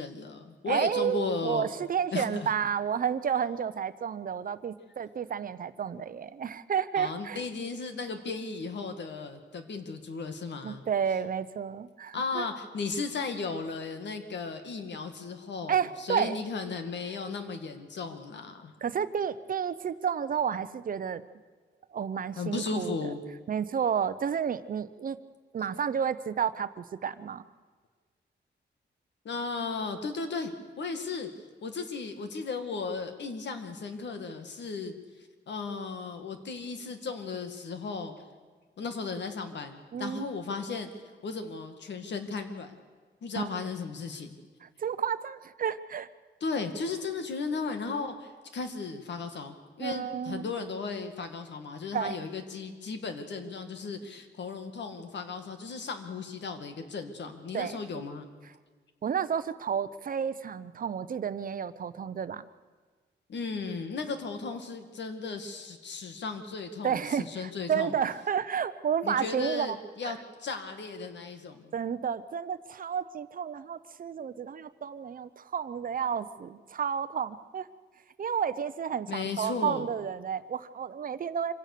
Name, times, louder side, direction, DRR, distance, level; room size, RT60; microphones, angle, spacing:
voice 1, 0.0-1.7 2.1-2.5 7.0-10.8 12.1-18.7 22.4-23.2 29.2-30.5 30.8-31.3 31.6-34.9 35.5-38.1 38.8-40.9 41.2-42.7 43.2-44.4 46.4-58.3 63.3-67.9 69.0-71.7 79.1-79.9, left 4 dB, 70° left, 7 dB, 2.0 m, -35 dB
voice 2, 0.7-7.4 10.6-12.5 15.7-16.4 18.8-21.2 21.9-23.1 23.5-25.2 25.5-27.4 39.9-40.3 43.4-43.5 44.6-46.1 49.8-50.5 51.9-52.2 57.5-57.8 59.0-62.5 66.8-69.8 70.0-70.2 71.7-77.7 78.2-81.5, right 7 dB, 50° right, 14 dB, 0.7 m, -31 dB
25.5 x 16.5 x 6.7 m, 1.4 s
wide cardioid pair, 165°, 19 cm